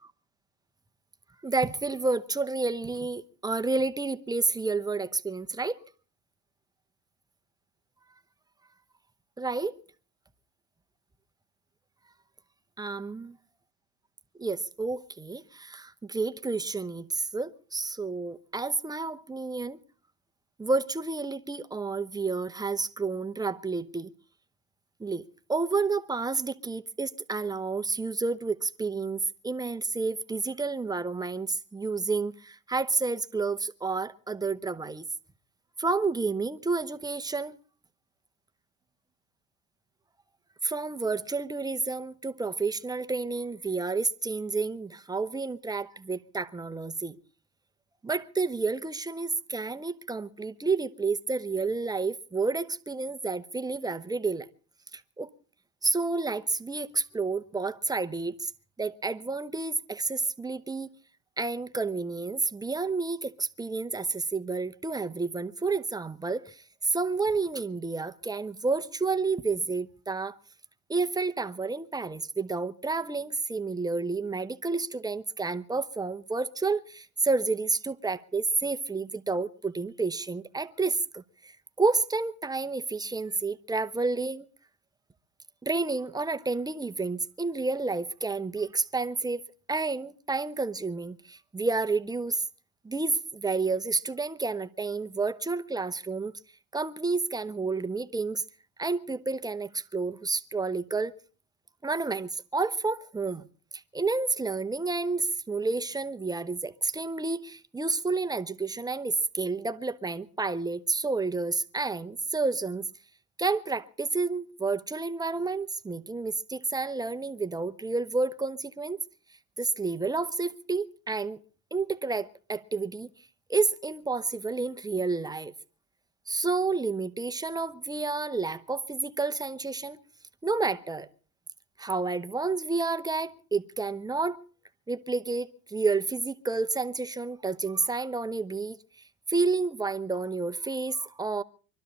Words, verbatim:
That will virtual really uh, reality replace real world experience, right? Right. um yes, okay, great question. It's so, as my opinion, virtual reality or V R has grown rapidly over the past decades. It allows users to experience immersive digital environments using headsets, gloves, or other devices. From gaming to education, from virtual tourism to professional training, V R is changing how we interact with technology. But the real question is, can it completely replace the real life world experience that we live everyday life? O- So let's we explore both sides, that advantage, accessibility and convenience. V R make experience accessible to everyone. For example, someone in India can virtually visit the Eiffel Tower in Paris without traveling. Similarly, medical students can perform virtual surgeries to practice safely without putting patient at risk. Cost and time efficiency, traveling, training, or attending events in real life can be expensive and time consuming. We are reduce these barriers. Students can attend virtual classrooms, companies can hold meetings, and people can explore historical monuments all from home. Enhanced learning and simulation V R is extremely useful in education and skill development. Pilots, soldiers, and surgeons can practice in virtual environments, making mistakes and learning without real world consequence. This level of safety and interact activity is impossible in real life. So, limitation of V R, lack of physical sensation, no matter how advanced V R get, it cannot replicate real physical sensation, touching sand on a beach, feeling wind on your face, or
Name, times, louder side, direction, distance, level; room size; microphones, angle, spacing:
voice 1, 1.4-5.8 9.4-9.8 12.8-13.4 14.4-19.8 20.6-24.1 25.0-25.2 25.5-35.0 35.8-37.6 40.6-47.2 48.0-54.5 55.2-55.3 55.8-58.5 58.8-60.9 61.4-70.4 70.9-84.5 85.6-89.4 89.7-92.4 92.8-96.3 96.7-98.4 98.8-101.1 101.8-103.5 103.7-112.9 113.4-119.0 119.6-121.4 121.7-123.1 123.5-125.5 126.3-130.0 130.4-131.1 131.8-134.4 134.9-138.8 139.3-141.4, right 3 dB, 10° right, 0.8 m, -30 dB
24.5 x 12.5 x 4.1 m
supercardioid pair, 100°, 44 cm